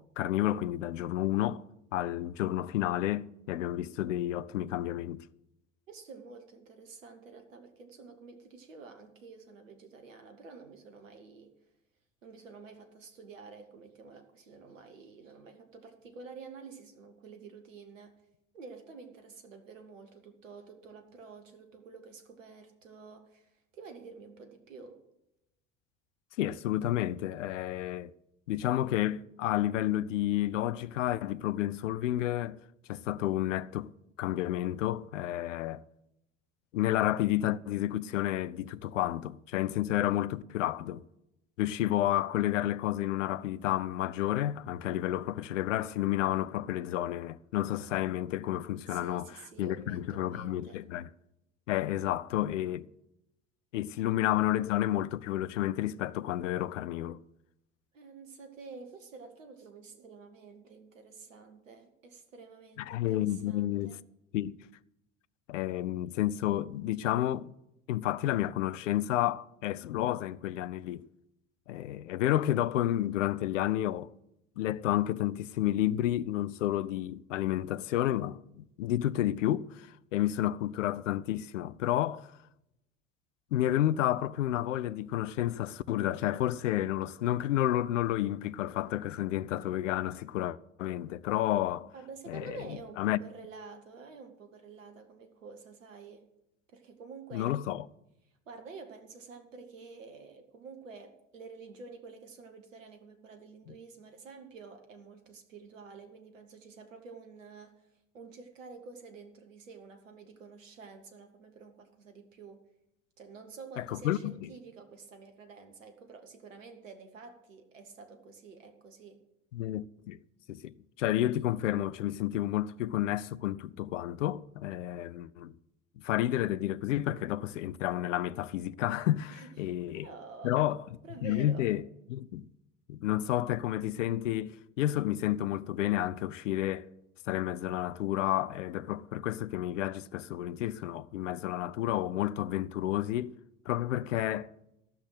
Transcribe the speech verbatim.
carnivoro, quindi dal giorno uno al giorno finale, e abbiamo visto dei ottimi cambiamenti. Questo è molto interessante in realtà perché insomma come ti dicevo anche io sono vegetariana, però non mi sono mai, non mi sono mai fatta studiare, ecco, mettiamola così, non ho mai, non ho mai fatto particolari analisi, sono quelle di routine. Quindi in realtà mi interessa davvero molto tutto, tutto l'approccio, tutto quello che hai scoperto. Ti va di dirmi un po' di più? Sì, assolutamente. Eh, diciamo che a livello di logica e di problem solving eh, c'è stato un netto cambiamento eh, nella rapidità di esecuzione di tutto quanto, cioè in senso era molto più rapido. Riuscivo a collegare le cose in una rapidità maggiore, anche a livello proprio cerebrale, si illuminavano proprio le zone. Non so se sai in mente come Sì, funzionano sì, gli sì, differenti programmi completamente. cerebrali. Eh, esatto, e, e si illuminavano le zone molto più velocemente rispetto a quando ero carnivoro. Pensa te, questo in realtà lo trovo estremamente interessante, estremamente Eh, interessante. sì, Eh, nel senso, diciamo, infatti la mia conoscenza è esplosa in quegli anni lì. Eh, è vero che dopo, in- durante gli anni, ho letto anche tantissimi libri, non solo di alimentazione, ma di tutto e di più, e mi sono acculturato tantissimo, però mi è venuta proprio una voglia di conoscenza assurda, cioè forse non lo, s- non, non lo, non lo implico al fatto che sono diventato vegano sicuramente, però Guarda, secondo me è eh, un a po' me correlato, è un po' correlata come cosa, sai? Perché non lo comunque, so. guarda, io penso sempre che comunque le religioni, quelle che sono vegetariane come quella dell'induismo, ad esempio, è molto spirituale, quindi penso ci sia proprio un, un cercare cose dentro di sé, una fame di conoscenza, una fame per un qualcosa di più. Cioè, non so quanto Ecco, sia quello sì. scientifica questa mia credenza, ecco, però sicuramente nei fatti è stato così, è così. Eh, sì, sì, sì. Cioè io ti confermo, cioè, mi sentivo molto più connesso con tutto quanto. Ehm, fa ridere da dire così perché dopo se- entriamo nella metafisica, e- Però, però però è vero. effettivamente non so te come ti senti, io so- mi sento molto bene anche a uscire, stare in mezzo alla natura, ed è proprio per questo che i miei viaggi spesso e volentieri sono in mezzo alla natura o molto avventurosi, proprio perché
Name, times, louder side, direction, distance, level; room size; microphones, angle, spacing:
voice 1, 0.0-1.6 1.9-5.2 26.4-28.1 28.5-32.6 32.9-33.9 34.2-35.8 36.7-41.0 41.6-49.3 49.6-51.1 51.7-52.9 53.7-57.2 62.8-64.0 64.3-64.6 65.5-67.5 67.9-71.0 71.7-74.1 74.6-82.3 83.5-91.9 92.3-92.6 93.0-93.2 97.3-97.8 113.8-114.3 119.5-120.2 120.5-125.5 126.0-130.1 130.4-130.8 131.2-131.8 132.1-132.5 132.9-136.9 137.3-143.4 143.7-144.5, left 13 dB, 70° left, 0.6 m, -30 dB
voice 2, 5.9-11.5 12.2-18.2 18.5-25.0 48.9-50.8 57.9-64.0 91.9-96.3 96.7-97.6 98.2-112.6 113.2-119.2 129.3-130.7 131.0-131.7, right 4 dB, 75° right, 1.2 m, -49 dB
14.5 x 6.2 x 7.7 m
figure-of-eight pair, 60°, 38 cm